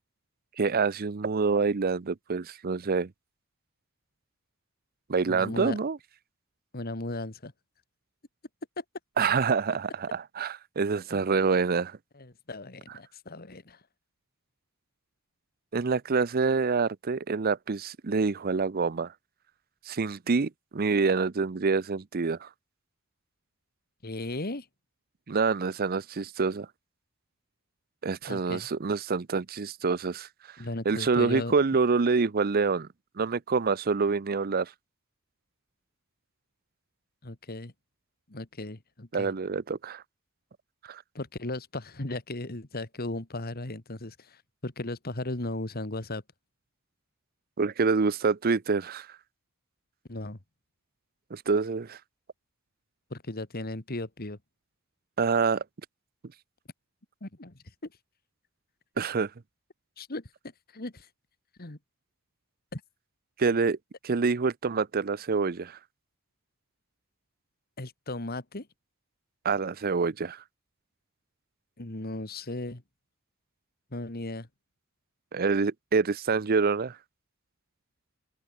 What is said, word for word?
¿Qué hace un mudo bailando? Pues no sé. Una ¿Bailando, muda, no? una mudanza. Esa está re buena. Está buena, está buena. En la clase de arte, el lápiz le dijo a la goma, sin ti mi vida no tendría sentido. ¿Qué? No, no, esa no es chistosa. Estas ¿Por no, qué? s- no están tan chistosas. Bueno, El te zoológico podría... del loro le dijo al león, no me comas, solo vine a hablar. Ok, ok, ok. Hágale, le toca. Porque los pájaros, ya que, ya que hubo un pájaro ahí, entonces, ¿por qué los pájaros no usan WhatsApp? Porque les gusta Twitter. No, Entonces, porque ya tienen pío pío. ah, ¿qué le, qué le dijo el tomate a la cebolla? El tomate, A la cebolla. no sé, no, ni idea. ¿Eres, eres tan llorona?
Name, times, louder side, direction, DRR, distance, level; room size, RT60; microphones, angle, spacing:
voice 1, 0.6-3.1 5.1-6.0 9.2-12.0 15.7-19.1 19.9-22.5 25.3-26.7 28.0-30.3 30.9-32.9 33.2-34.7 39.1-40.0 40.9-41.0 47.6-49.1 51.3-52.0 55.2-55.6 59.0-59.3 63.4-63.8 64.0-65.8 69.4-70.4 75.3-77.0, right 4 dB, 45° right, 0.6 m, -26 dB
voice 2, 5.3-5.8 6.7-7.5 8.8-8.9 11.1-11.2 12.1-13.8 24.0-24.7 28.3-28.7 30.6-31.5 37.2-37.7 38.3-39.3 41.1-46.2 50.1-50.4 53.1-54.4 57.2-57.5 57.8-57.9 60.0-60.3 60.7-61.1 61.6-61.8 62.7-62.8 67.8-68.7 71.8-72.8 73.9-74.5, left 2 dB, 45° left, 2.0 m, -36 dB
open air
head